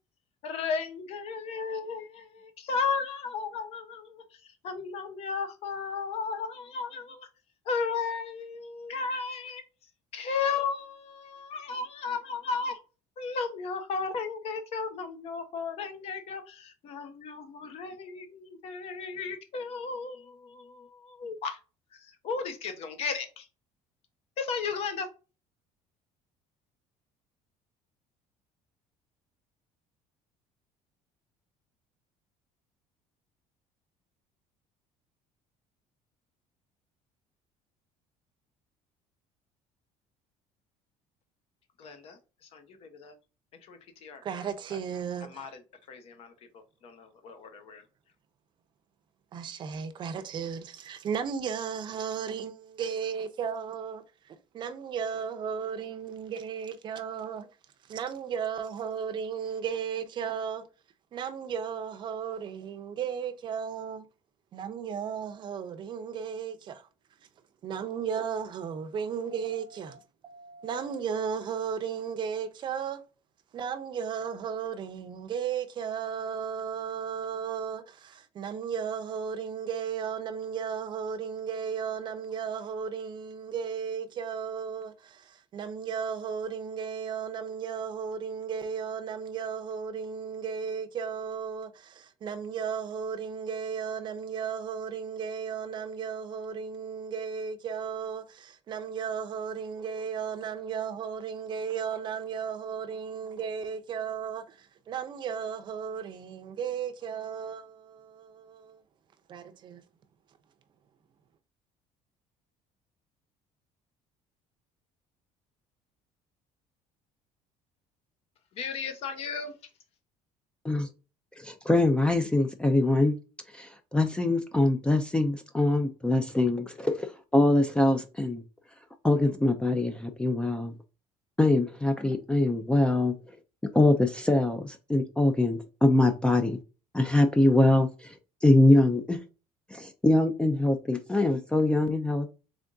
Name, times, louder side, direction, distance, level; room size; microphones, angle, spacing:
voice 1, 0.4-4.2 4.6-7.3 7.7-9.6 10.1-12.8 13.2-21.6 21.9-23.5 24.4-25.1 41.8-42.2 42.5-43.1 43.7-44.2 45.3-45.5 45.9-46.3 46.8-47.8 118.6-119.5, left 5 dB, 50° left, 0.9 m, -34 dB
voice 2, 44.2-45.5 49.3-57.5 57.9-60.6 61.1-64.1 64.5-66.9 67.6-73.0 73.5-108.8 109.3-109.8, right 7 dB, 35° right, 0.6 m, -35 dB
voice 3, 121.4-123.2 123.5-128.4 129.0-130.7 131.4-133.1 133.7-136.6 136.9-138.1 138.4-139.2 139.7-142.3, left 2 dB, 10° left, 0.4 m, -23 dB
3.6 x 3.5 x 2.6 m
cardioid pair, 155°, 13 cm